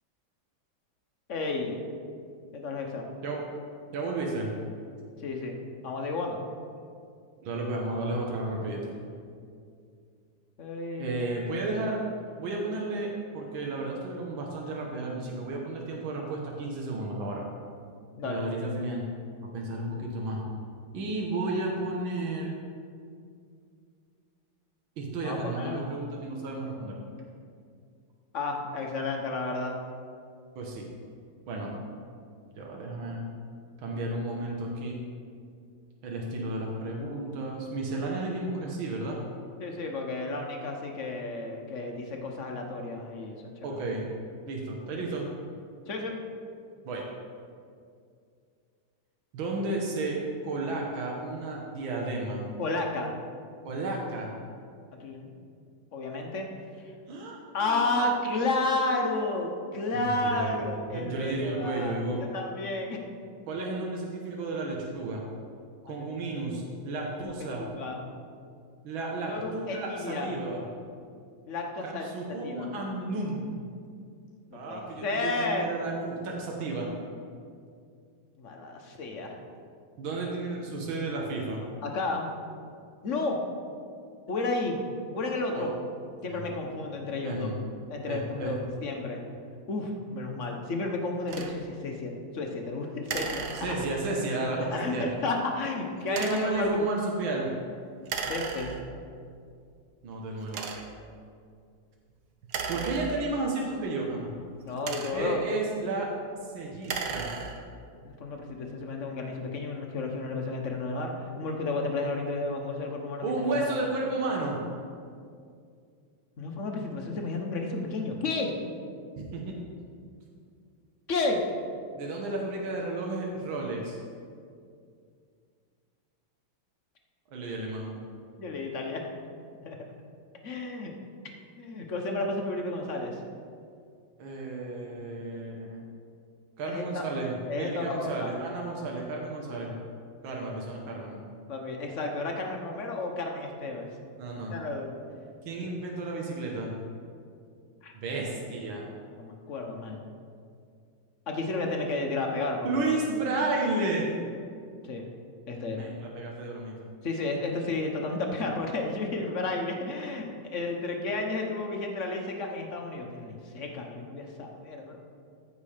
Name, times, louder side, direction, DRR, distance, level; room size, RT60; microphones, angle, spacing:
voice 1, 1.3-1.8 2.5-3.0 5.2-5.6 5.8-6.4 10.6-11.2 18.2-18.4 25.2-25.9 28.3-29.8 39.6-43.8 45.9-46.2 52.6-53.1 55.0-55.3 55.9-56.5 57.5-61.9 62.2-63.0 65.9-66.2 66.9-67.3 67.6-68.0 69.3-70.3 71.5-72.1 72.4-72.7 74.5-75.7 78.4-79.3 81.8-82.3 83.0-83.4 84.3-84.8 85.1-85.7 86.2-87.5 87.9-89.2 89.7-93.7 94.7-96.8 98.3-98.8 104.6-105.4 108.0-113.6 116.4-118.5 121.1-121.4 128.4-129.0 129.6-129.8 130.4-130.9 131.6-133.2 136.7-137.0 137.5-138.3 141.5-143.9 144.5-144.9 147.8-147.9 149.2-150.1 151.3-152.9 154.9-155.0 155.5-155.9 157.0-165.0, left 2 dB, 50° left, 2 dB, 1.1 m, -32 dB
voice 2, 3.9-4.5 7.4-8.9 11.0-12.0 12.4-13.1 13.3-17.5 18.2-19.1 19.4-20.4 20.9-22.5 25.0-27.0 30.6-30.9 31.5-31.7 32.6-33.2 33.8-35.0 36.0-39.2 43.6-44.1 44.5-45.3 46.9-47.0 49.3-52.5 53.6-54.3 57.1-57.9 59.9-62.2 63.5-65.2 65.8-67.6 68.8-70.6 71.8-73.5 74.5-76.9 80.0-81.6 85.5-85.7 86.3-86.5 87.2-87.6 88.1-88.6 93.5-95.1 96.1-97.5 100.0-100.6 102.7-104.3 105.1-106.1 106.4-107.3 113.2-114.6 119.2-119.4 121.9-124.0 127.3-128.0 134.2-135.8 136.6-139.7 140.2-141.2 144.2-144.6 145.4-146.7 147.9-148.8 152.6-154.1 155.7-156.9, right 2 dB, 85° right, -1 dB, 2.0 m, -32 dB
sound 1, 91.3-91.6 93.1-94.1 96.1-96.6 98.1-99.1 99.7-99.8 100.5-101.1 102.4-103.6 104.5-105.4 106.7-107.8, right 5 dB, 65° right, 1.2 m, -36 dB
14.0 x 5.3 x 5.0 m, 2.3 s
omnidirectional pair, 2.1 m